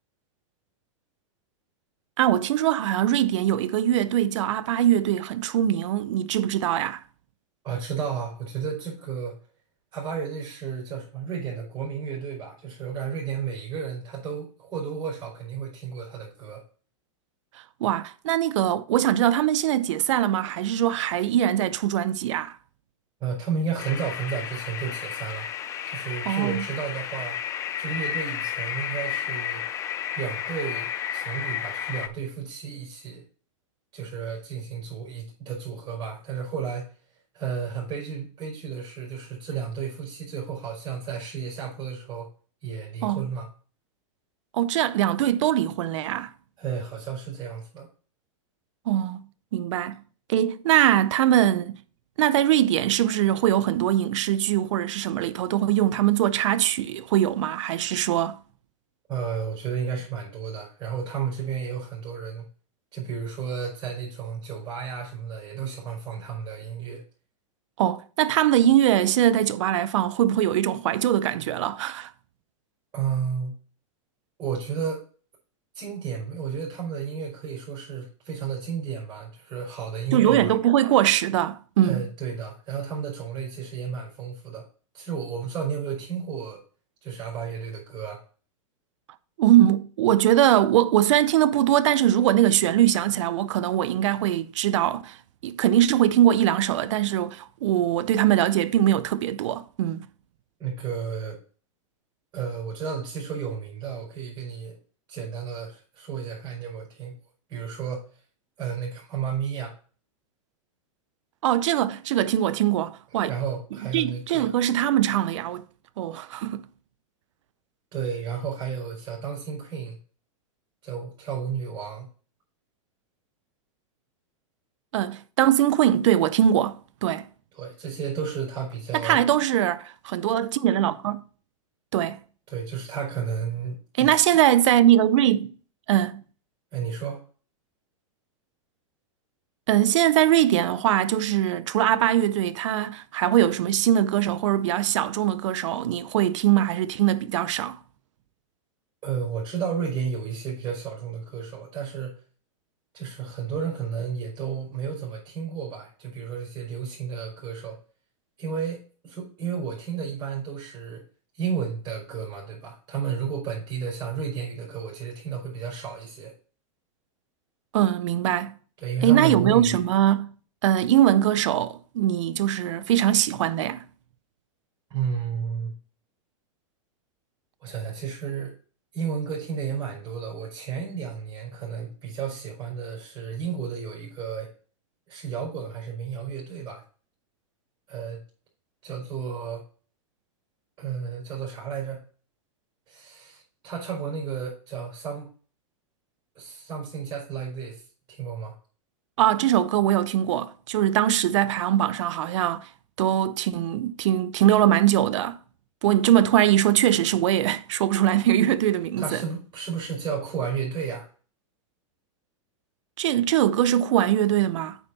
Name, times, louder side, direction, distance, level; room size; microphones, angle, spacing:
voice 1, 2.2-7.0 17.8-22.5 26.3-26.6 43.0-43.2 44.5-46.3 48.9-49.3 49.5-50.0 50.3-51.7 52.2-58.4 67.8-72.1 80.1-82.0 89.4-95.2 95.4-100.1 111.4-113.3 113.9-115.6 116.0-116.7 124.9-127.3 128.9-131.2 131.9-132.2 134.0-135.5 135.9-136.2 139.7-147.8 167.7-168.5 169.0-170.3 170.6-173.8 199.2-202.7 203.0-205.4 205.8-209.2 213.0-214.8, right 12 dB, 65° right, 0.7 m, -22 dB
voice 2, 7.6-9.4 9.9-16.6 23.2-25.5 25.9-27.4 27.8-29.6 30.1-33.2 33.9-36.9 37.3-42.3 42.6-43.5 46.6-47.9 59.1-62.5 62.9-67.0 72.9-73.6 74.4-75.0 75.7-80.5 81.8-84.7 84.9-86.6 87.0-88.2 100.6-101.4 102.3-104.8 105.1-107.2 107.5-108.0 108.6-109.7 113.3-114.5 117.9-120.0 120.8-122.1 127.5-129.4 132.5-134.4 136.7-137.2 149.0-152.2 152.9-157.8 158.4-158.8 159.0-161.0 161.3-166.3 168.8-169.8 174.9-175.7 177.6-178.5 178.9-184.5 185.1-186.8 187.9-188.2 188.8-189.6 190.8-192.0 192.9-195.3 196.3-197.8 198.1-198.5 209.0-211.1, right 7 dB, 25° right, 4.7 m, -32 dB
sound 1, 23.8-32.1, left 10 dB, 20° left, 0.4 m, -32 dB
8.6 x 5.4 x 4.1 m
supercardioid pair, 150°, 17 cm